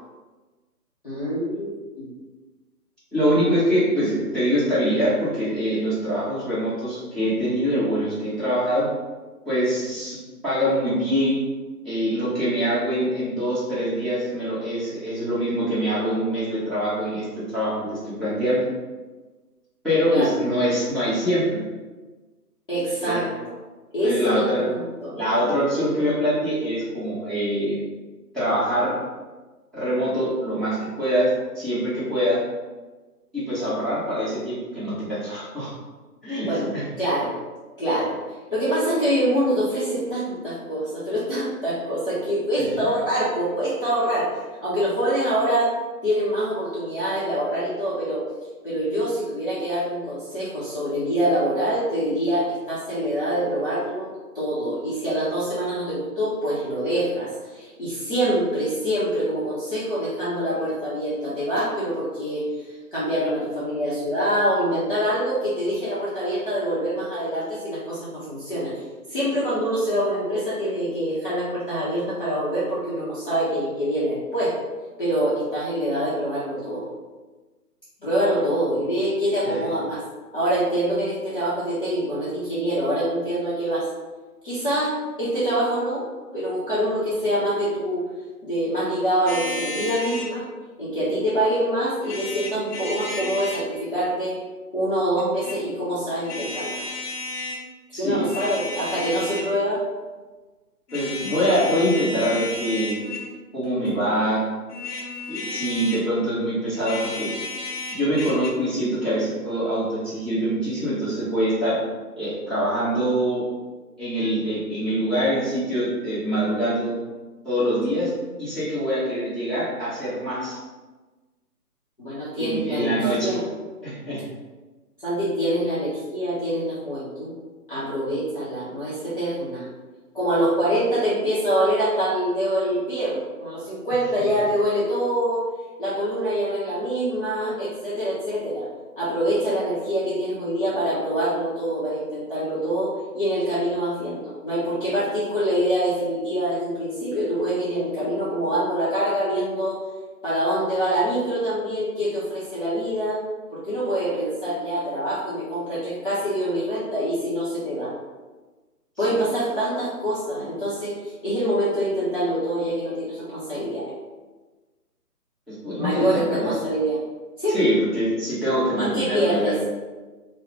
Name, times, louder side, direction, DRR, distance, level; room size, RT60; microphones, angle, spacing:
voice 1, 1.0-2.1 20.1-20.3 22.7-23.3 23.9-25.2 36.5-36.7 37.0-37.3 37.8-38.2 38.5-44.3 44.6-45.7 46.0-48.2 48.6-68.7 69.1-74.6 75.0-76.9 78.0-80.0 80.3-83.9 84.4-86.0 86.3-88.0 88.4-90.4 90.8-94.4 94.7-96.7 97.9-99.8 122.0-123.4 125.0-127.3 127.7-129.7 130.1-135.4 135.8-138.7 139.0-149.8 150.2-153.2 153.5-157.9 159.0-163.8 165.8-167.0 167.4-167.6 168.8-169.5, equal, 35° left, -11 dB, 0.7 m, -25 dB
voice 2, 3.1-8.9 9.4-10.2 10.4-11.4 11.8-18.6 19.8-21.6 23.0-23.3 24.0-24.6 25.1-27.8 28.3-29.0 29.7-32.4 33.3-35.7 36.2-36.8 42.6-42.7 79.4-79.6 97.9-98.3 100.9-103.0 103.5-104.4 105.3-107.3 107.9-111.8 112.2-113.4 114.0-116.9 117.4-118.1 118.4-120.6 122.4-123.4 123.8-124.2 134.2-134.3 165.5-166.5 167.5-169.5, equal, 5° right, -22 dB, 1.2 m, -24 dB
sound 1, 89.3-90.3 92.0-93.7 95.2-95.6 96.2-97.6 98.2-99.6 100.9-103.3 104.7-106.1 106.7-108.5, left 2 dB, 70° left, 0.9 m, -33 dB
2.9 x 2.1 x 3.6 m, 1.3 s
figure-of-eight pair, 165°, 47 cm